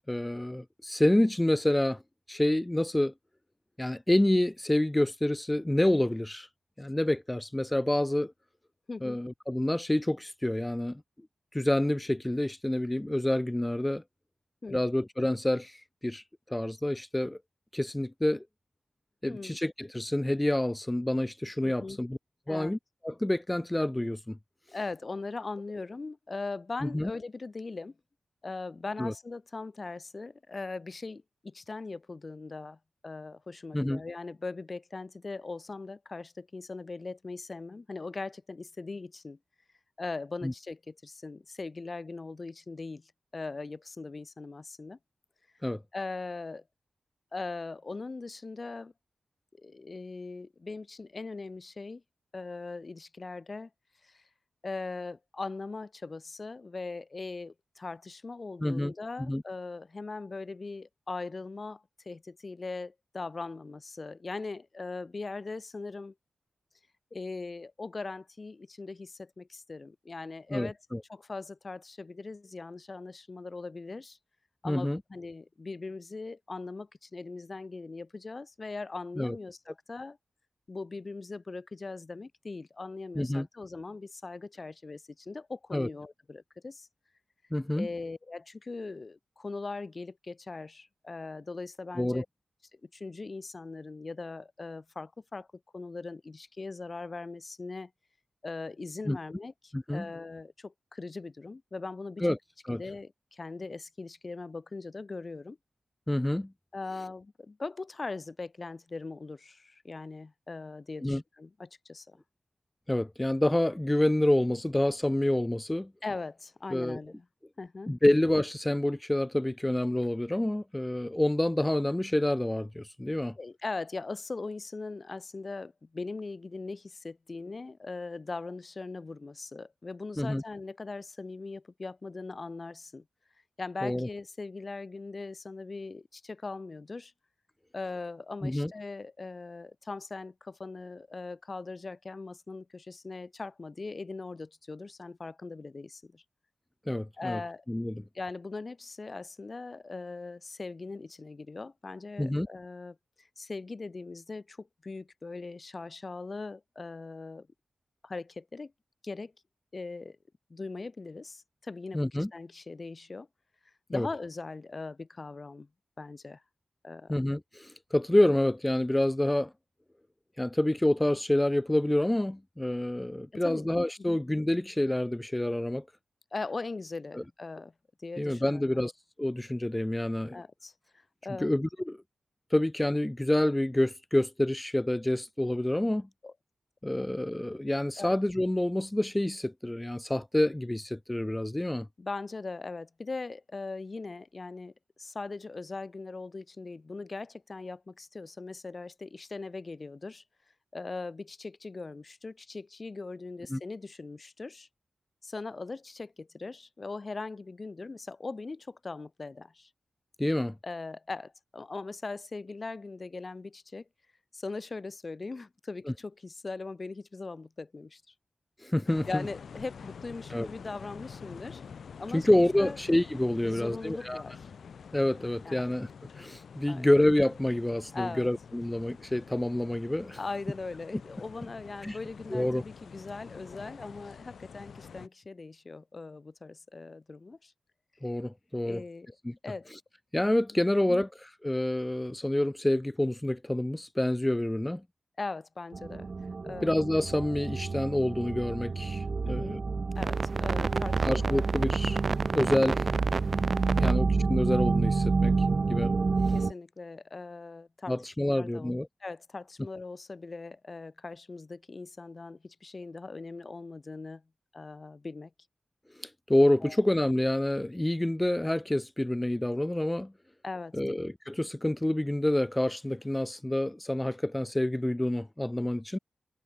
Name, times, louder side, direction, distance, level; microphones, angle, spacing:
voice 1, 0.1-2.0 2.3-3.1 3.8-6.5 6.8-8.3 9.0-11.0 11.5-14.0 14.7-16.2 16.5-17.4 17.7-18.4 19.2-22.2 22.5-22.8 23.0-24.4 26.8-27.1 29.0-29.1 33.7-34.0 40.4-40.5 45.6-45.8 58.6-58.9 59.2-59.4 70.5-71.0 74.6-75.0 79.2-79.4 83.1-83.5 85.7-85.9 87.5-87.9 92.0-92.2 99.1-99.2 99.7-100.1 102.2-102.4 102.7-102.8 106.1-106.5 111.0-111.2 112.9-115.9 116.7-117.0 117.9-123.4 130.2-130.4 133.8-134.1 138.4-138.7 146.9-147.4 147.7-147.9 152.2-152.5 161.9-162.3 163.9-164.1 167.1-169.5 170.4-175.8 177.1-177.2 178.2-178.9 179.2-180.4 181.4-182.0 182.5-186.1 186.8-191.9 203.5-203.6 210.2-210.6 218.6-219.3 220.3-220.5 222.1-224.2 224.9-225.9 226.2-230.2 231.8-232.0 232.3-232.6 238.0-238.8 239.2-239.3 240.1-244.8 246.6-249.6 251.0-252.0 252.3-253.1 253.8-255.9 256.2-256.3 257.9-258.9 266.0-270.1 270.7-276.0, left 1 dB, 10° left, 0.8 m, -28 dB
voice 2, 19.2-19.6 21.6-22.0 22.5-22.8 24.7-27.9 28.4-39.4 40.0-45.0 45.9-46.6 47.3-48.9 49.6-52.0 52.3-53.7 54.0-54.2 54.6-66.1 67.1-70.8 71.1-74.2 74.6-80.2 80.7-86.9 87.7-92.2 92.7-95.5 95.7-97.9 98.4-102.3 102.7-105.6 106.7-112.2 116.0-117.2 117.6-117.9 123.2-133.0 133.6-137.1 137.7-146.2 147.2-147.6 148.1-157.5 158.0-158.7 159.0-159.3 159.7-160.2 160.5-163.3 163.9-165.7 166.0-166.4 166.8-167.1 173.3-173.7 174.0-174.2 176.3-177.7 178.0-178.8 180.3-181.5 186.2-186.3 188.0-188.1 192.0-194.7 195.0-200.2 200.7-204.7 205.2-209.7 210.6-213.9 214.3-218.0 219.1-221.6 222.0-222.8 223.4-224.5 225.4-225.8 226.7-226.9 227.9-228.3 230.2-237.5 238.0-238.1 238.6-239.1 239.4-239.7 240.8-241.0 245.2-246.1 246.4-246.7 249.2-249.6 250.0-251.5 253.8-254.0 256.3-258.7 259.0-264.2 264.5-265.3 266.6-266.8 270.4-270.8, left 3 dB, 35° left, 1.8 m, -40 dB
sound 1, 218.9-235.1, left 6 dB, 85° left, 1.1 m, -47 dB
sound 2, 245.7-256.5, right 4 dB, 40° right, 0.7 m, -28 dB
wide cardioid pair, 175°, 0 cm